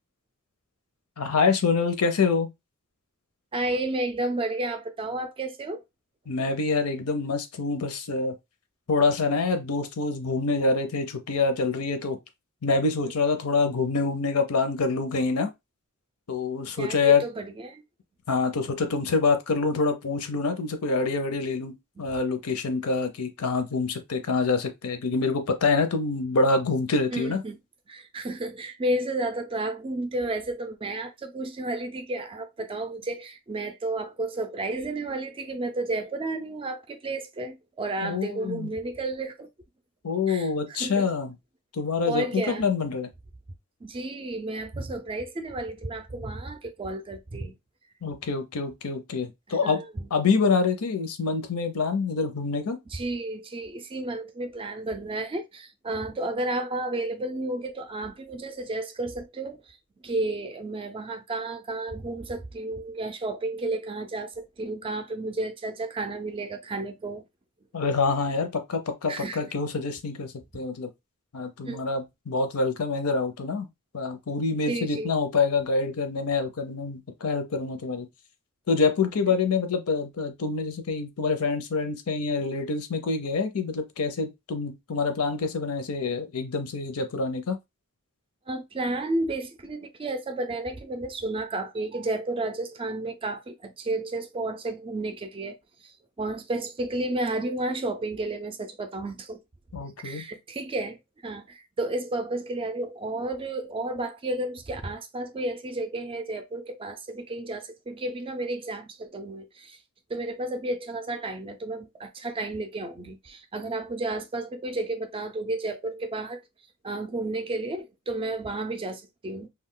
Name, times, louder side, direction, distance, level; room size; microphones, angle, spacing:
voice 1, 1.2-2.5 6.3-8.3 8.9-12.2 12.6-15.5 16.3-17.2 18.3-27.4 38.0-38.7 40.0-41.3 41.7-43.1 48.0-49.8 50.1-52.8 67.7-70.9 71.3-73.7 73.9-78.1 78.7-87.6 99.7-100.3, left 4 dB, 85° left, 0.6 m, -26 dB
voice 2, 3.5-5.8 13.0-13.1 16.8-17.8 22.0-22.1 27.1-27.6 27.9-39.5 40.3-41.1 42.1-42.7 43.8-47.5 49.6-50.1 52.9-59.8 60.0-67.2 69.1-69.5 71.6-71.8 74.7-75.1 88.5-95.6 95.8-99.4 100.0-101.0 101.2-109.8 110.1-116.4 116.8-119.5, right 2 dB, 25° right, 0.4 m, -32 dB
2.3 x 2.2 x 3.7 m
head